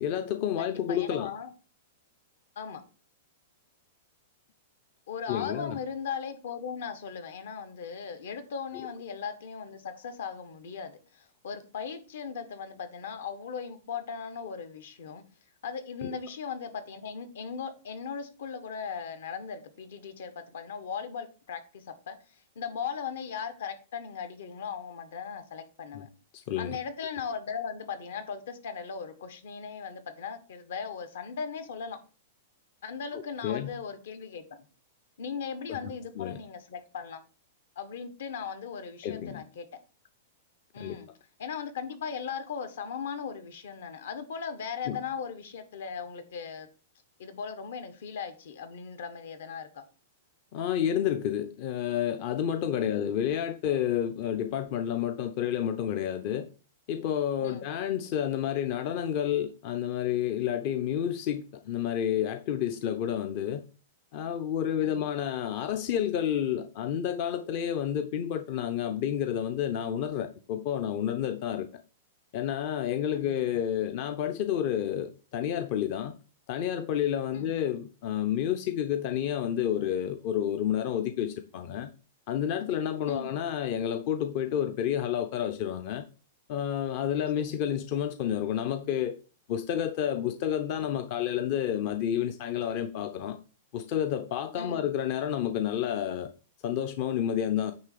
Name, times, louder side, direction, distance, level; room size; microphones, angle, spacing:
voice 1, 0.0-1.3 5.3-5.8 16.0-16.1 25.9-26.0 26.3-26.8 33.1-33.7 35.7-35.9 36.2-36.4 39.0-39.4 40.8-41.0 44.9-45.0 50.5-56.5 56.9-63.6 64.1-71.7 72.3-76.1 76.5-81.9 82.3-86.0 86.5-89.2 89.5-93.4 93.7-96.3 96.6-97.7, left 10 dB, 35° left, 0.6 m, -30 dB
voice 2, 0.6-1.5 2.5-2.8 5.1-15.2 15.6-22.2 22.5-26.1 26.6-32.0 32.8-34.7 35.2-37.2 37.7-39.6 40.7-41.1 41.4-46.7 47.2-49.8 52.8-53.1 57.4-57.6 64.8-65.0 73.1-73.6 77.3-77.5 83.1-83.3 87.4-87.7 94.6-94.8, left 6 dB, 70° left, 1.5 m, -38 dB
9.4 x 3.2 x 6.7 m
supercardioid pair, 175°, 0 cm